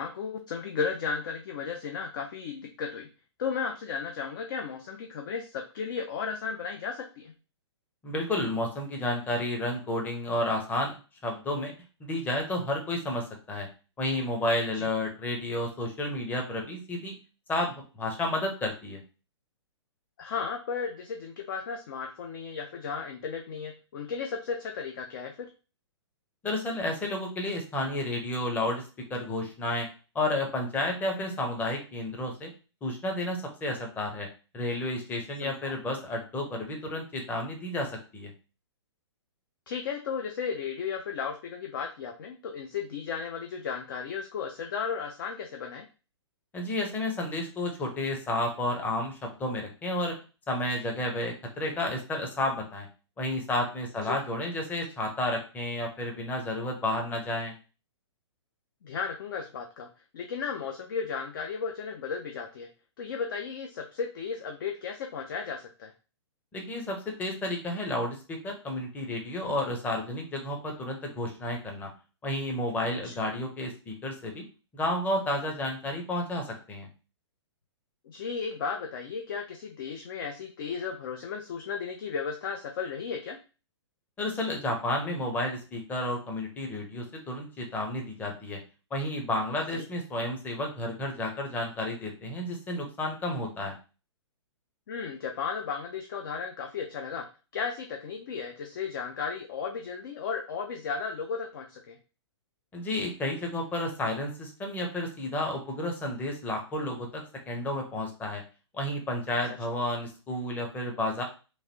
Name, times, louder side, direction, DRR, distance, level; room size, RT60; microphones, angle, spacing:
voice 1, 0.0-3.1 3.4-7.3 14.7-14.9 20.2-25.5 35.4-35.7 39.7-45.9 58.8-59.9 60.1-62.7 63.0-65.9 73.0-73.1 78.1-83.4 89.7-89.8 94.9-97.3 97.5-102.0, left 6 dB, 50° left, 3 dB, 0.4 m, -34 dB
voice 2, 8.0-10.9 11.2-11.7 12.0-13.7 14.0-17.2 17.5-19.0 26.4-29.9 30.1-32.5 32.8-34.3 34.5-38.3 46.5-50.2 50.5-52.9 53.2-57.5 66.5-71.9 72.2-74.4 74.7-76.9 84.2-88.6 88.9-93.7 102.7-108.4 108.7-111.2, left 1 dB, 10° left, 2 dB, 0.7 m, -31 dB
3.2 x 2.5 x 2.7 m, 0.33 s
figure-of-eight pair, 120°, 15 cm